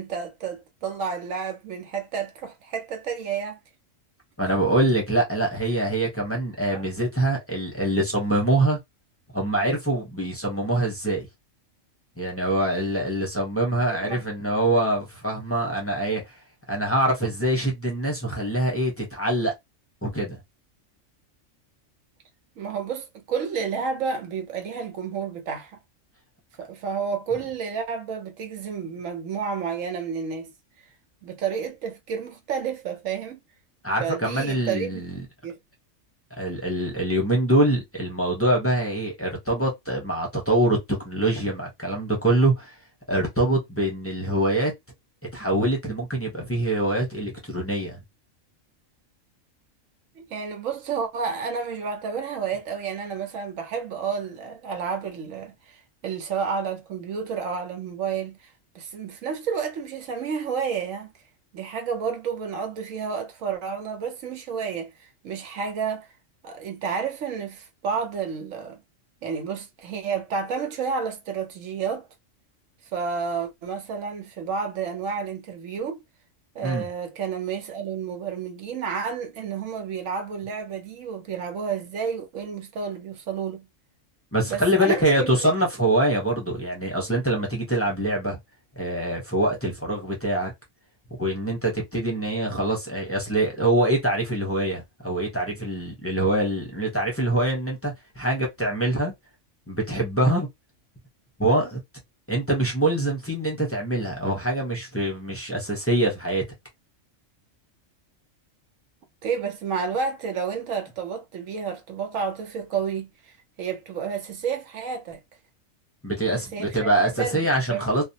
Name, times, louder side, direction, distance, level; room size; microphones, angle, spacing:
voice 1, 0.0-3.6 6.7-6.9 14.0-14.2 22.6-25.8 26.6-30.5 31.2-33.4 34.0-35.0 35.4-35.6 50.2-55.8 56.0-61.1 61.5-66.1 66.4-68.8 69.2-72.1 72.9-76.0 76.5-83.7 84.4-85.5 109.2-115.2 116.2-117.9, right 6 dB, 80° right, 1.1 m, -30 dB
voice 2, 4.4-8.8 9.3-11.3 12.2-16.3 16.7-19.5 20.0-20.4 33.8-35.2 36.4-40.8 41.0-42.7 43.1-44.7 45.3-48.0 76.6-76.8 84.3-88.4 88.8-90.5 91.2-99.1 99.7-100.5 101.4-101.8 102.3-106.4 116.0-118.0, right 1 dB, 15° left, 0.7 m, -24 dB
2.7 x 2.0 x 2.7 m
omnidirectional pair, 1.3 m